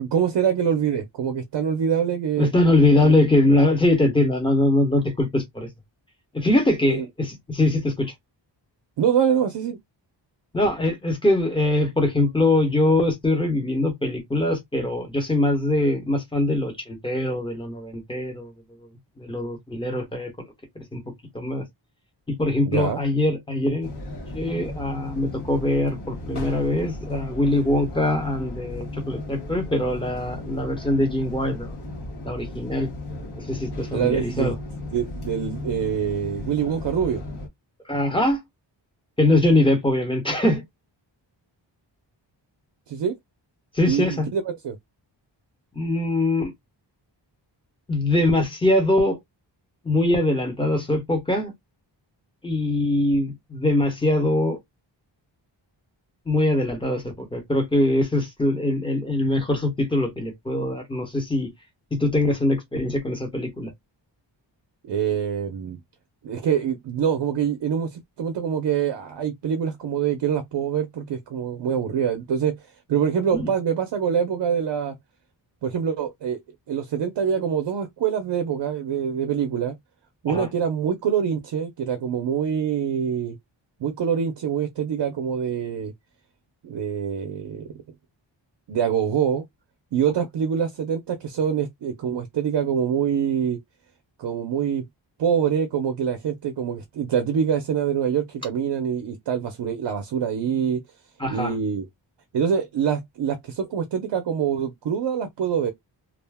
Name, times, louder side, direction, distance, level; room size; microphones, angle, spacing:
voice 1, 0.0-2.5 3.0-3.2 6.9-7.1 9.0-9.8 22.6-23.0 33.9-34.5 34.9-37.2 42.9-43.1 43.9-44.8 64.8-65.8 66.2-75.0 75.6-76.4 76.7-79.7 80.2-83.4 83.8-85.9 86.6-87.7 88.7-89.4 89.9-93.6 94.2-94.8 95.2-100.8 101.3-101.9 102.3-105.7, right 8 dB, 65° right, 0.6 m, -25 dB
voice 2, 2.4-5.7 6.3-8.1 10.5-18.5 19.2-20.3 20.8-21.0 21.3-21.6 22.3-23.9 24.3-31.8 32.2-32.9 33.5-34.5 37.9-38.4 39.2-40.6 43.7-44.3 45.7-46.5 47.9-49.2 49.8-51.5 52.4-54.6 56.3-61.5 62.0-63.7 73.3-73.5 80.3-80.5 101.2-101.5, left 1 dB, 10° left, 0.9 m, -22 dB
sound 1, 23.8-37.5, left 1 dB, 60° left, 1.1 m, -35 dB
2.4 x 2.1 x 3.3 m
wide cardioid pair, 165°, 45 cm